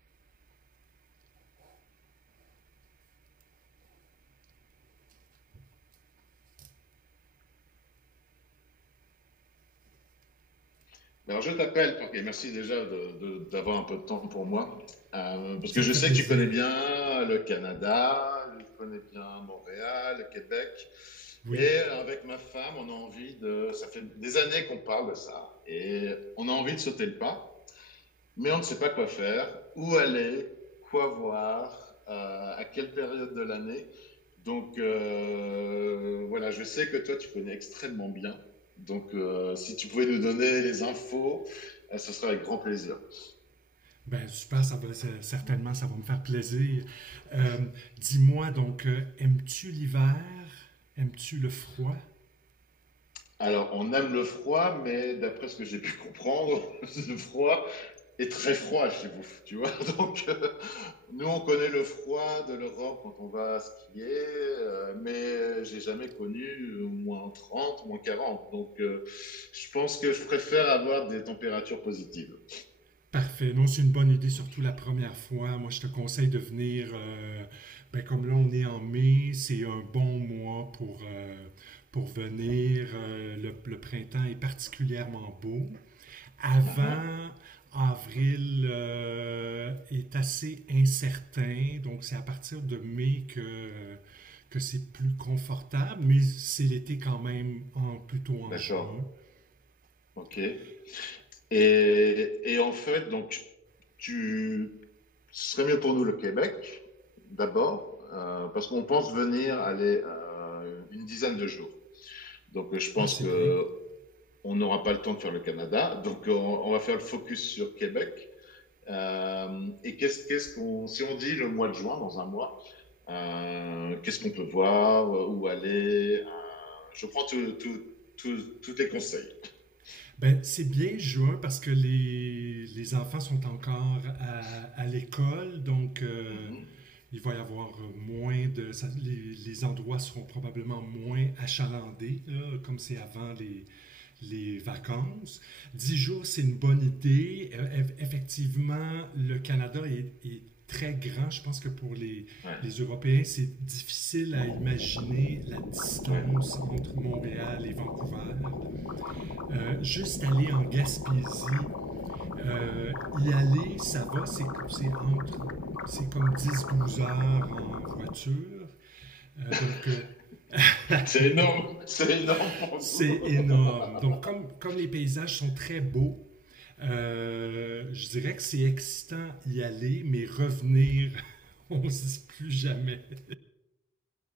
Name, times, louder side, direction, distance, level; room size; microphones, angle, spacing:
voice 1, 11.3-14.8 15.1-27.4 27.8-28.0 28.4-30.5 30.8-34.1 34.5-38.4 38.8-43.3 45.4-45.5 53.4-57.9 58.2-63.7 63.9-72.6 86.6-87.0 98.4-98.9 100.2-101.2 101.5-103.4 104.0-104.7 105.3-106.8 107.3-111.7 112.0-113.7 114.4-118.6 118.8-127.8 128.2-129.5 129.9-130.0 134.4-134.6 136.4-136.7 152.4-152.7 156.1-156.2 169.5-170.0 171.1-173.0 173.6-173.9, left 3 dB, 50° left, 1.5 m, -30 dB
voice 2, 15.7-16.5 21.4-21.7 44.1-50.7 51.0-52.1 73.1-99.1 113.0-113.6 129.9-136.6 136.8-158.6 159.0-161.7 162.1-165.5 165.8-170.1 170.5-171.5 172.2-176.2 176.5-183.4, right 3 dB, 45° right, 0.7 m, -30 dB
sound 1, 154.3-168.2, left 3 dB, 80° left, 0.9 m, -37 dB
25.5 x 17.0 x 2.6 m
head